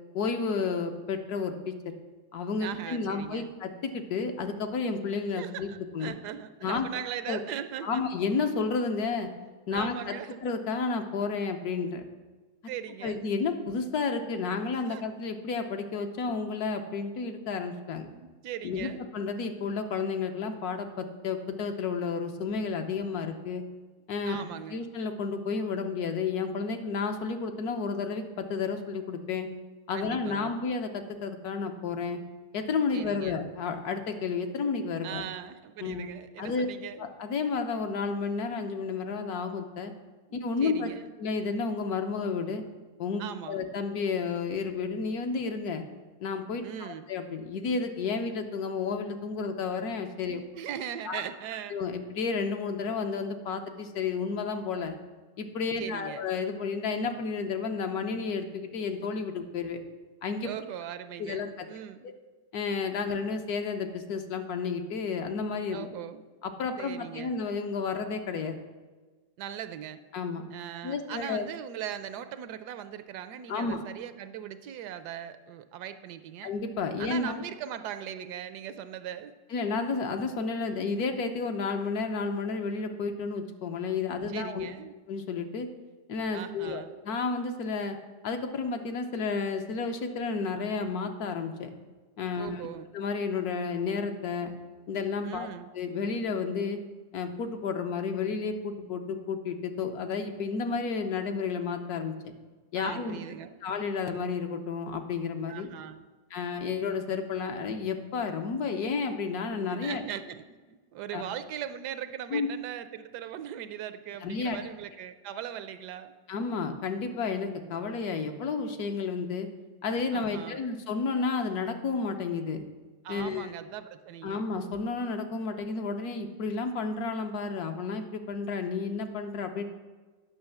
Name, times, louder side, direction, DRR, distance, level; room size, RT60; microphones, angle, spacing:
voice 1, 0.1-1.9 2.3-6.1 6.6-6.9 7.3-7.4 7.8-9.3 9.7-10.2 10.4-12.0 13.0-18.1 18.6-23.6 24.1-29.5 29.9-32.2 32.5-35.3 35.8-36.1 36.4-36.7 37.0-39.9 40.4-40.9 41.2-42.6 43.0-45.8 46.2-50.4 51.0-51.2 51.7-55.0 55.4-59.8 60.2-60.5 61.2-61.7 62.0-62.1 62.5-65.9 66.4-68.6 70.1-70.4 70.8-71.5 73.5-73.8 76.4-77.4 79.5-84.7 85.1-85.7 86.1-88.0 88.2-91.7 92.2-92.7 92.9-94.5 94.9-95.5 95.7-96.8 97.1-102.3 102.7-103.2 103.6-105.7 106.3-110.0 111.1-111.2 112.3-112.5 114.2-114.6 116.3-119.5 119.8-122.6 123.1-123.5 124.2-129.6, left 4 dB, 70° left, 6 dB, 1.2 m, -31 dB
voice 2, 2.6-3.5 5.4-8.1 9.7-10.4 12.7-13.2 14.9-15.0 18.1-19.0 24.3-24.8 29.9-30.5 32.9-33.4 35.0-37.1 40.6-41.1 43.2-43.6 46.6-47.1 50.2-51.8 55.8-56.3 60.4-62.1 63.1-63.2 65.7-66.2 66.8-67.3 69.4-70.0 70.5-76.5 77.0-79.3 84.3-84.9 86.3-86.9 92.4-92.9 95.2-95.7 102.7-103.5 105.5-106.1 109.7-110.6 110.9-116.1 120.1-120.6 123.0-124.4, right 10 dB, 75° right, 12 dB, 1.1 m, -39 dB
8.8 x 6.0 x 7.0 m, 1.3 s
omnidirectional pair, 1.8 m